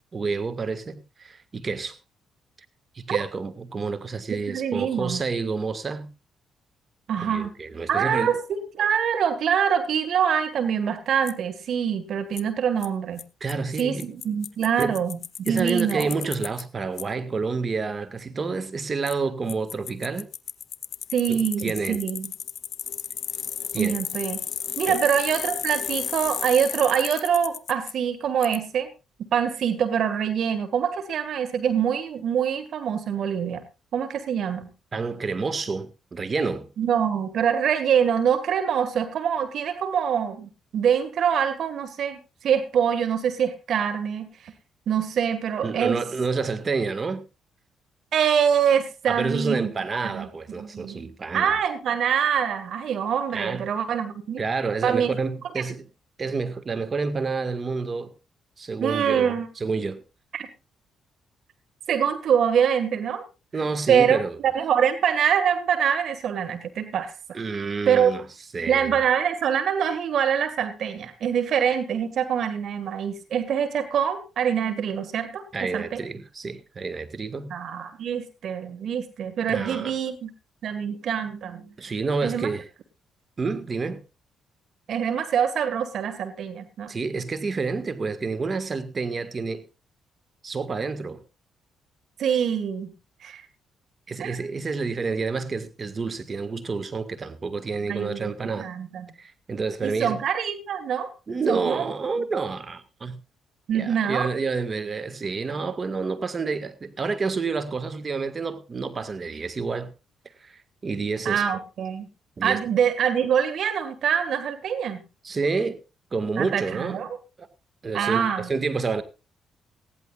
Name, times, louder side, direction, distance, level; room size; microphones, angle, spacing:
voice 1, 0.1-2.0 3.0-6.1 7.2-8.4 13.4-14.1 14.8-14.9 15.5-20.3 21.3-22.0 23.7-24.0 24.9-25.0 34.9-36.7 45.6-47.3 49.1-51.5 53.3-53.7 54.4-55.8 56.2-58.2 58.6-60.0 63.5-64.4 67.3-68.2 68.5-69.0 75.5-77.5 79.5-80.0 81.8-82.7 83.4-84.0 86.9-89.6 90.4-91.2 94.1-98.7 99.2-100.2 101.3-103.2 103.7-109.9 110.4-111.4 112.4-112.6 115.2-115.8 116.1-117.0 117.4-117.5 117.8-119.0, right 4 dB, 40° right, 1.8 m, -29 dB
voice 2, 4.5-5.2 7.1-7.5 7.9-13.2 13.8-16.2 21.1-22.3 23.8-24.4 24.8-28.9 29.2-33.6 33.9-34.7 36.8-44.5 44.9-46.0 48.1-49.7 50.0-50.3 50.6-51.0 51.3-54.4 54.8-55.1 55.6-55.7 58.8-59.5 60.3-60.5 61.9-63.2 63.9-67.4 67.9-68.1 68.7-76.0 77.5-80.3 80.6-81.7 82.2-82.5 84.9-86.9 92.2-92.9 93.2-93.4 94.2-94.4 97.9-99.1 99.8-101.1 101.5-101.9 102.2-102.3 103.7-104.3 111.3-112.1 112.4-115.0 116.4-117.1 117.9-118.5, right 8 dB, 65° right, 1.9 m, -25 dB
Bicycle, 11.3-11.4 12.4-12.5 12.8-12.9 13.2-13.3 13.5-13.6 13.8-16.6 17.0-17.1 19.1-19.2 19.5-27.9 28.4-28.6, left 7 dB, 60° left, 0.8 m, -33 dB
19.5 x 15.0 x 2.5 m
hypercardioid pair, 50°, 0 cm